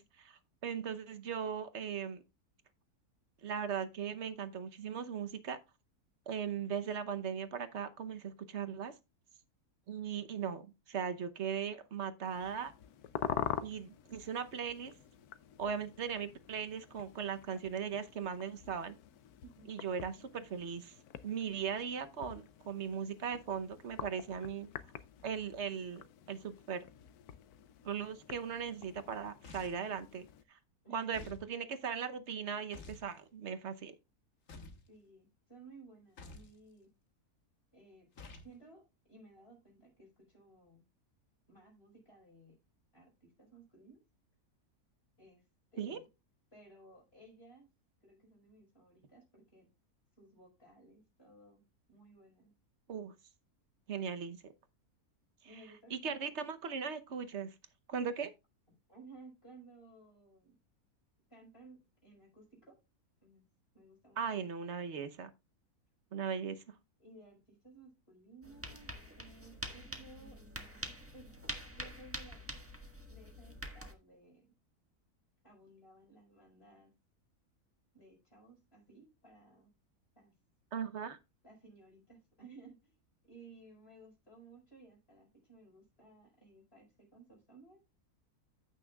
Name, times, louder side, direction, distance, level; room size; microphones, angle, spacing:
voice 1, 0.0-2.2 3.4-5.6 6.3-8.9 9.9-12.7 13.6-14.9 15.6-19.0 19.7-20.9 21.2-24.7 25.2-26.9 27.8-30.6 30.9-34.0 45.8-46.0 52.9-53.1 53.9-54.4 55.9-57.5 57.9-58.3 64.2-65.3 66.1-66.8 80.7-81.2, right 7 dB, 55° right, 1.0 m, -38 dB
sound 1, 12.2-30.4, left 10 dB, 80° left, 1.2 m, -46 dB
voice 2, 19.4-19.7 30.8-31.3 34.9-36.9 37.7-40.8 41.5-42.6 42.9-44.0 45.2-45.4 45.7-46.1 46.5-47.7 48.0-49.7 50.2-51.6 51.9-52.5 55.4-56.4 58.9-60.6 61.3-62.7 63.2-63.4 63.7-64.2 67.0-70.4 71.1-71.3 71.7-72.4 73.1-74.5 75.4-76.9 77.9-79.7 80.1-80.3 81.4-83.0 83.2-87.8, right 3 dB, 40° left, 4.9 m, -58 dB
sound 2, 29.4-29.9 31.1-31.5 32.7-33.1 34.5-34.9 36.2-36.5 38.2-38.5, left 3 dB, 60° left, 1.7 m, -50 dB
sound 3, 68.4-73.9, right 1 dB, 10° right, 1.3 m, -46 dB
15.0 x 6.3 x 2.3 m
omnidirectional pair, 1.6 m